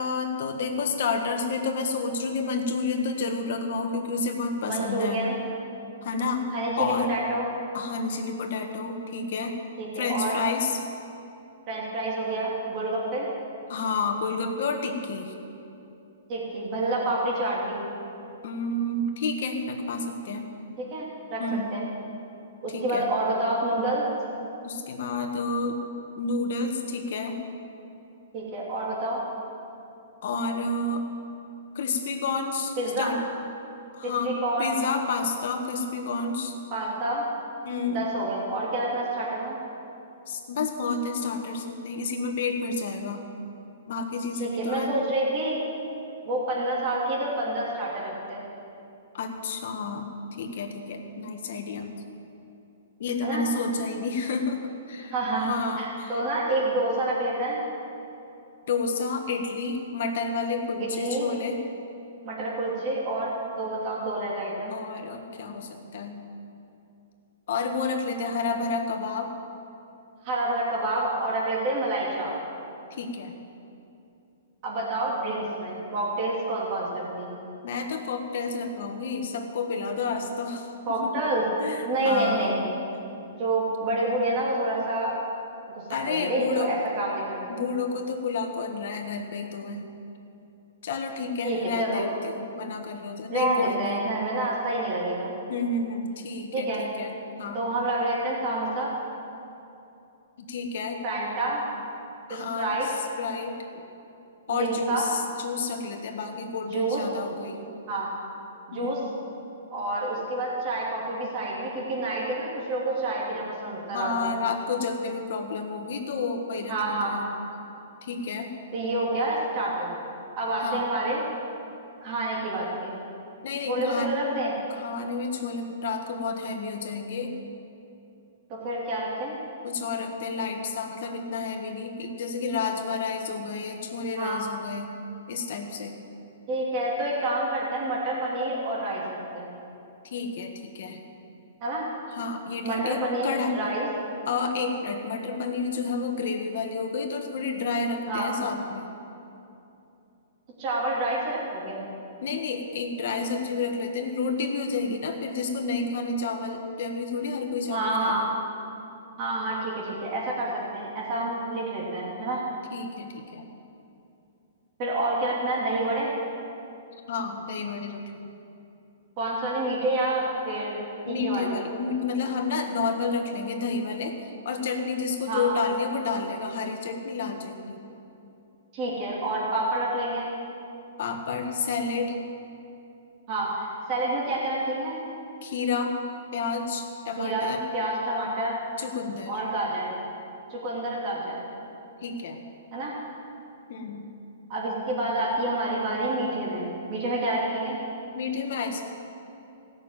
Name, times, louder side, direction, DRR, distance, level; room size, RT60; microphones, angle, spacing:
voice 1, 0.0-5.2 6.0-7.1 7.7-9.6 9.9-10.8 13.7-15.3 18.4-20.5 21.4-21.7 22.7-23.1 24.6-25.8 26.2-27.4 30.2-31.0 31.8-33.2 33.9-36.5 37.6-38.0 40.3-43.2 43.9-44.9 49.1-50.1 50.4-51.9 53.0-55.1 55.5-56.2 58.7-61.6 64.7-66.2 67.5-69.3 73.0-73.4 77.6-80.7 81.0-81.1 81.6-82.7 85.9-86.7 87.5-89.9 90.8-94.1 95.5-97.6 100.4-101.0 102.3-102.8 103.2-103.8 104.5-107.6 108.7-109.1 113.3-113.4 113.9-117.3 118.0-118.5 120.6-120.9 123.4-124.1 124.7-127.3 129.6-134.9 135.3-136.0 140.0-141.0 142.1-143.6 144.3-148.9 152.2-158.3 162.7-163.5 167.1-168.3 171.0-177.8 181.0-182.2 185.4-186.0 186.3-187.6 188.8-189.4 192.0-192.4 193.7-194.1 198.2-198.8, left 4 dB, 55° left, 4 dB, 1.6 m, -30 dB
voice 2, 4.7-5.4 6.5-7.5 9.8-10.4 11.7-13.3 16.3-17.8 20.8-21.4 21.7-21.9 22.6-24.0 28.3-29.2 32.8-33.2 34.0-34.7 36.7-37.2 37.9-39.6 44.4-45.6 46.2-48.4 53.2-53.4 55.1-57.6 60.8-61.3 62.2-64.7 70.2-72.3 74.6-77.3 80.8-81.4 81.9-82.7 83.4-85.2 85.9-87.5 91.4-92.0 93.3-95.3 96.5-96.8 97.5-98.9 101.0-101.6 102.3-102.9 104.5-105.1 106.7-107.0 107.9-108.1 108.7-109.0 109.7-114.3 116.7-117.1 118.7-120.0 120.4-121.3 122.0-123.0 123.7-124.5 128.5-129.4 134.2-134.4 136.5-139.5 141.6-141.9 142.6-143.9 148.1-148.3 150.6-151.9 157.7-158.2 159.2-162.4 164.8-166.1 169.2-170.8 171.1-171.6 175.3-175.5 178.7-180.3 183.3-185.0 187.2-188.6 189.3-189.9 190.5-191.5 192.7-192.9 194.5-197.8, right 2 dB, 30° right, -5 dB, 2.9 m, -28 dB
16.5 x 6.8 x 9.0 m, 2.8 s
hypercardioid pair, 165°, 0 cm